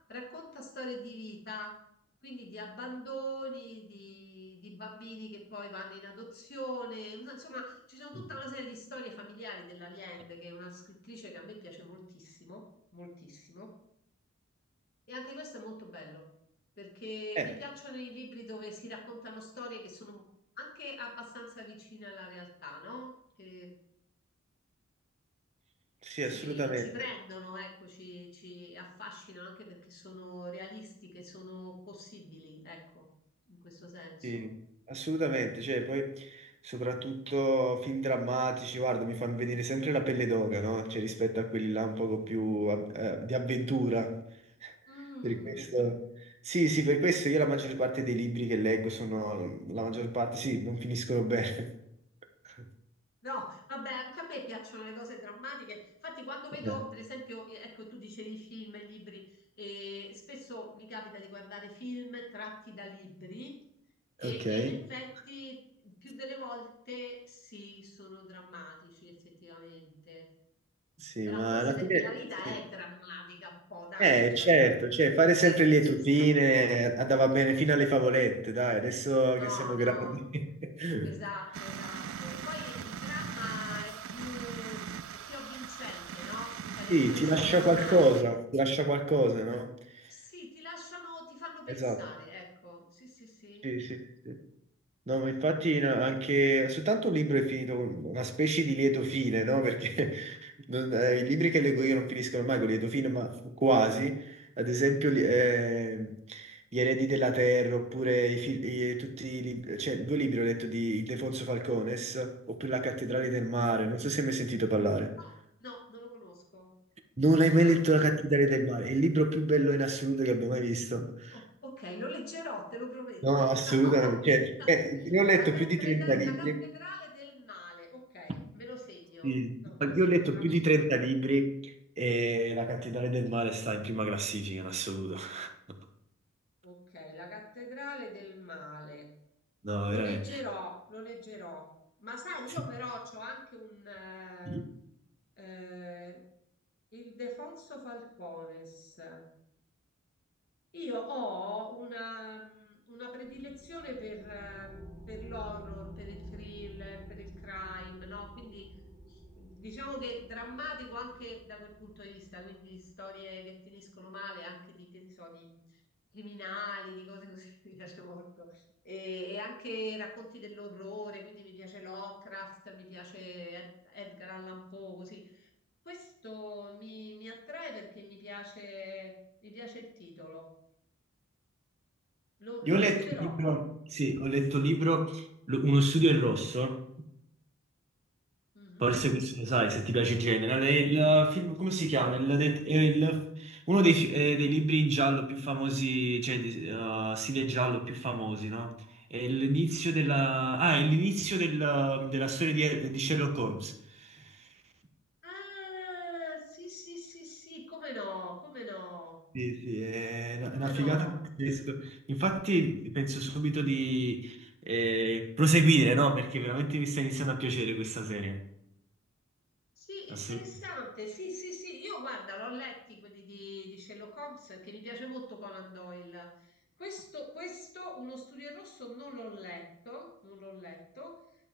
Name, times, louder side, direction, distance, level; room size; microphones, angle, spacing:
voice 1, 0.1-1.8 2.2-12.7 12.9-13.7 15.1-16.2 16.8-20.2 20.6-23.1 23.4-23.7 26.2-33.1 33.5-34.4 44.9-45.7 53.2-63.5 64.2-70.3 71.3-74.6 75.4-75.5 75.8-75.9 79.4-80.2 81.0-84.8 85.3-88.3 90.1-93.7 115.2-115.3 115.6-116.7 117.6-118.1 121.3-124.3 125.3-126.5 126.7-129.4 129.6-130.4 136.6-139.1 139.9-141.7 142.0-144.6 145.4-146.2 146.9-149.3 150.7-154.7 155.1-158.7 159.4-165.6 166.1-175.5 175.9-179.1 179.4-180.5 182.4-183.3 188.6-188.9 205.2-209.2 210.5-211.2 219.8-231.1, left 1 dB, 50° left, 1.7 m, -43 dB
voice 2, 26.0-26.8 34.2-34.5 34.9-44.2 44.6-44.7 45.2-46.0 46.4-51.7 52.4-52.7 56.6-56.7 64.2-64.7 71.0-72.1 72.5-72.6 74.0-81.1 86.9-90.0 91.7-92.0 93.6-94.0 94.2-94.4 95.1-115.1 117.2-121.4 123.2-126.5 129.2-135.5 139.6-140.2 144.5-144.6 182.7-183.6 183.9-186.8 188.8-198.7 199.1-204.2 209.3-218.4 220.1-220.4, right 2 dB, 30° right, 0.9 m, -28 dB
sound 1, 81.5-88.2, right 7 dB, 80° right, 0.4 m, -40 dB
sound 2, 153.2-163.2, equal, 10° right, 2.7 m, -50 dB
11.5 x 6.9 x 3.5 m
head